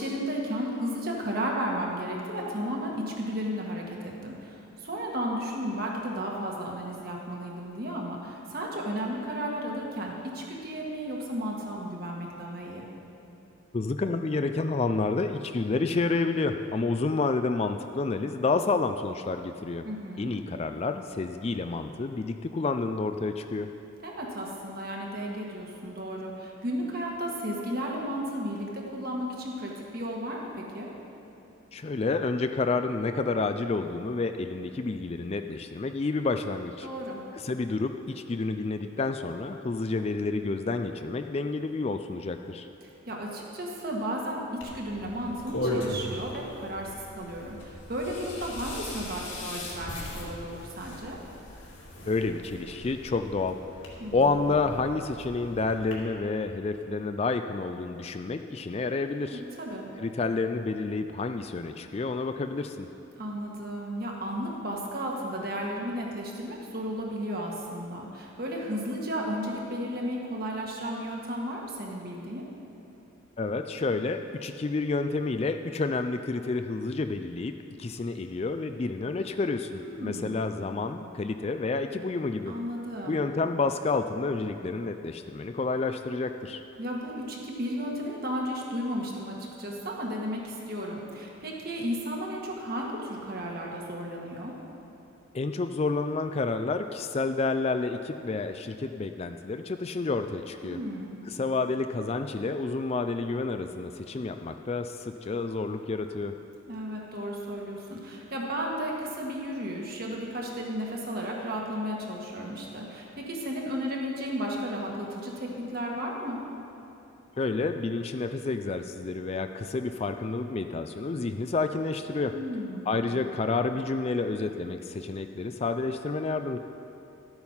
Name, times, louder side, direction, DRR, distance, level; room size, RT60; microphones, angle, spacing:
voice 1, 0.0-12.8 19.8-20.3 24.0-30.9 36.8-37.2 43.1-51.2 54.0-54.4 59.3-59.9 63.2-72.5 79.8-80.4 82.4-83.2 86.8-94.6 100.6-101.2 106.7-116.4 122.3-122.9, equal, 45° right, -1 dB, 1.7 m, -34 dB
voice 2, 13.7-19.9 20.2-23.7 31.7-36.9 37.3-42.7 52.1-53.6 54.1-59.4 60.0-62.9 73.4-77.5 77.8-82.6 83.0-86.6 95.3-100.8 101.2-106.3 117.4-122.3 122.9-126.6, left 3 dB, 30° left, 8 dB, 0.3 m, -29 dB
sound 1, 44.6-56.0, left 1 dB, 65° left, 2.4 m, -38 dB
13.0 x 8.8 x 5.6 m, 2.9 s
head